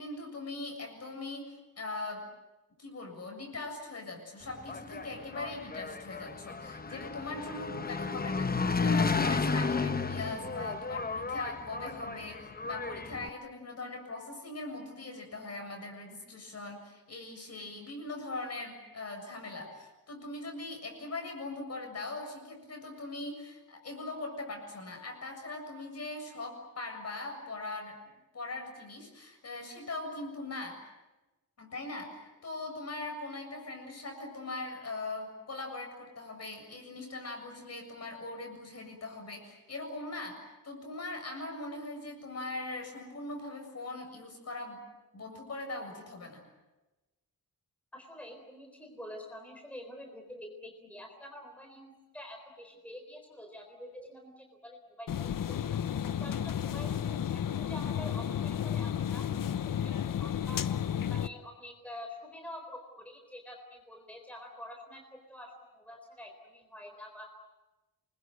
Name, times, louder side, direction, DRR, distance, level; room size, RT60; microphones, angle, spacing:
voice 1, 0.0-2.3 2.8-27.9 28.3-30.8 31.6-44.8 45.1-46.4, left 2 dB, 45° left, 3 dB, 7.5 m, -41 dB
Engine, 4.4-13.3, left 4 dB, 25° left, 0.9 m, -33 dB
voice 2, 47.9-59.2 59.7-60.6 61.1-67.3, left 1 dB, 5° left, 2 dB, 4.0 m, -47 dB
sound 1, 55.1-61.3, left 9 dB, 70° left, 0.9 m, -32 dB
28.5 x 21.5 x 9.4 m, 1.1 s
wide cardioid pair, 155°, 34 cm